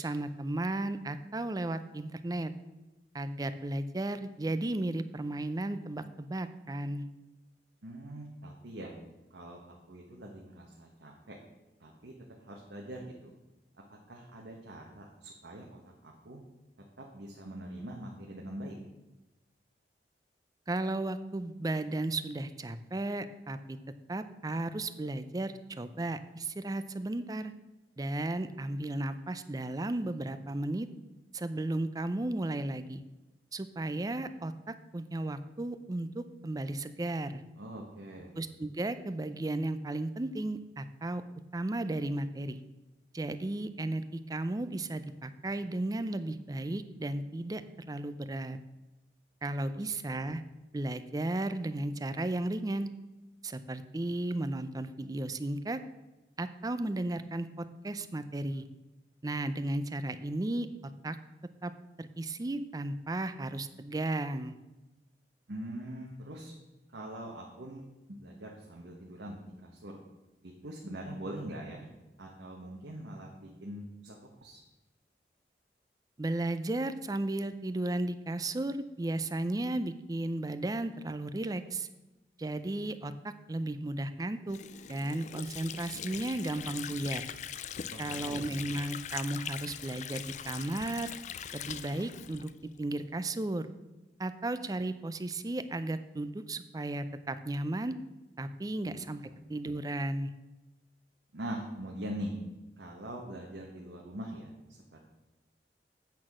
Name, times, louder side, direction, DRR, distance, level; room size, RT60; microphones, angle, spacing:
voice 1, 0.0-2.5 3.1-7.1 20.7-23.8 24.1-27.5 28.0-30.9 31.3-33.0 33.5-37.4 38.4-41.2 41.5-42.6 43.1-47.6 47.9-48.6 49.4-50.4 50.7-52.9 53.4-55.8 56.4-58.7 59.2-60.7 61.0-61.2 61.6-61.7 62.0-64.5 76.2-81.9 82.4-84.6 84.9-87.3 88.0-91.1 91.5-92.5 92.8-93.7 94.2-98.0 98.4-99.2 99.5-100.3, right 2 dB, 20° right, 12 dB, 0.4 m, -34 dB
voice 2, 7.8-9.0 9.3-11.4 11.8-12.1 12.4-13.3 13.9-16.4 17.0-18.7 37.6-38.3 49.7-49.8 65.5-66.5 66.9-70.0 70.4-71.9 72.2-74.6 87.9-88.4 98.8-98.9 101.3-102.3 102.8-104.5 104.9-105.0, right 1 dB, 90° right, -1 dB, 1.3 m, -43 dB
Water / Sink (filling or washing), 84.5-93.1, left 9 dB, 40° left, 0.3 m, -42 dB
8.6 x 6.1 x 6.1 m, 1.0 s
head